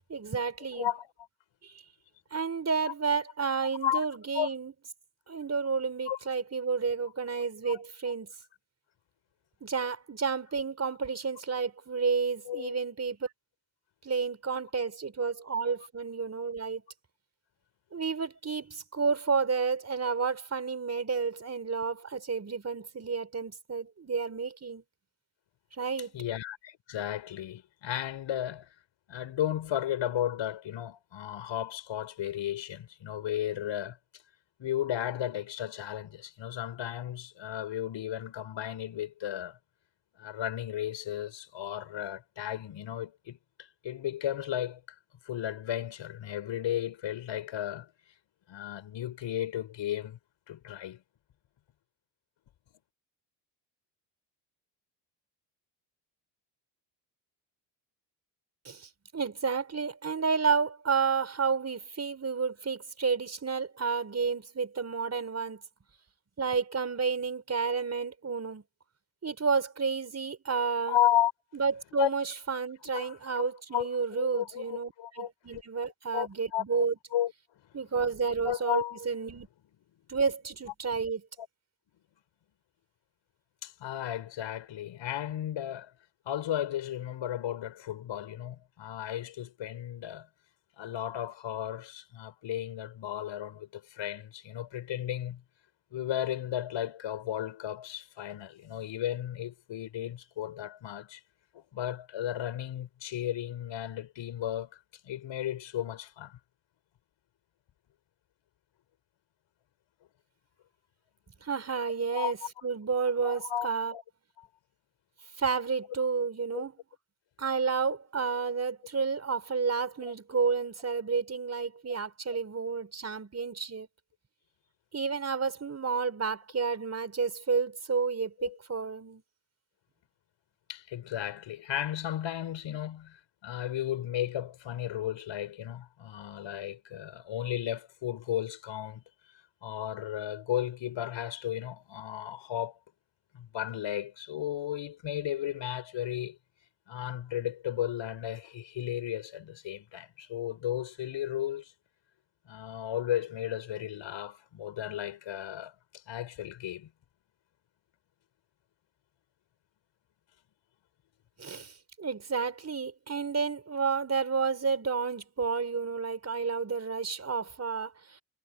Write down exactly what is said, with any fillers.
Exactly. And there were uh, indoor games, indoor Olympics like we would recognize with friends. Ja- jumping competitions like race, even paper plane contest. It was all fun, you know, right? We would keep score for that and award funny medals and laugh at everyone's silly attempts that they are making, right? Yeah, exactly. And uh, uh, don't forget about that, you know, uh, hopscotch variations, you know, where uh, we would add that extra challenges. You know, sometimes uh, we would even combine it with uh, uh, running races or uh, tagging. You know, it, it, it becomes like a full adventure. And every day it felt like a, a new creative game to try. Exactly, and I love uh, how we fi- we would fix traditional uh, games with the modern ones, like combining carom and Uno. It was crazy, uh, but so much fun trying out new rules. You know, like we never uh, get bored because there was always a new twist to try it. Ah, exactly. And uh, also, I just remember about that football. You know, uh, I used to spend uh, a lot of hours uh, playing that ball around with the friends. You know, pretending we were in that like uh, World Cups final. You know, even if we didn't score that much, but the running, cheering, and the teamwork, it made it so much fun. Haha, yes, football was a favorite too, you know. I love uh, the thrill of a last minute goal and celebrating like we actually won a championship. Even our small backyard matches felt so epic for me. Exactly, and sometimes you know uh, we would make up funny rules like you know uh, like uh, only left foot goals count, or uh, goalkeeper has to you know uh, hop one leg. So it made every match very unpredictable and uh, hi- hilarious at the same time. So those silly rules uh, always made us very laugh more than like uh, actual game. Exactly. And then uh, there was a dodge ball, you know, like I love the rush of uh,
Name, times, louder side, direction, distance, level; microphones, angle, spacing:
voice 1, 0.1-0.9 1.6-1.7 2.3-4.7 5.3-8.3 9.6-13.3 14.0-16.8 17.9-24.8 25.8-26.1 58.7-65.6 66.4-68.6 69.2-71.0 71.5-74.9 75.2-77.0 77.7-79.5 80.1-81.2 111.4-112.4 112.6-113.9 115.4-116.7 117.4-123.9 124.9-129.2 161.4-161.7 162.0-168.2, right 5 dB, 30° right, 5.4 m, -31 dB
voice 2, 0.8-1.1 2.8-2.9 3.8-4.0 4.3-4.5 6.1-6.2 7.6-7.8 12.5-12.8 26.1-28.7 29.1-34.0 34.6-39.6 40.2-44.8 45.3-47.9 48.5-50.2 50.5-51.0 70.9-71.3 72.0-72.1 72.9-75.6 76.1-77.3 78.4-79.0 83.6-85.9 86.3-90.3 90.8-95.4 95.9-101.2 101.5-104.7 105.0-106.4 112.1-112.7 113.2-114.0 114.4-114.5 116.5-116.6 120.1-120.2 128.4-128.6 130.7-133.2 133.4-139.0 139.6-142.8 143.3-146.4 146.9-151.7 152.5-155.8 156.1-156.9, left 11 dB, 60° left, 7.0 m, -34 dB
supercardioid pair, 85°, 49 cm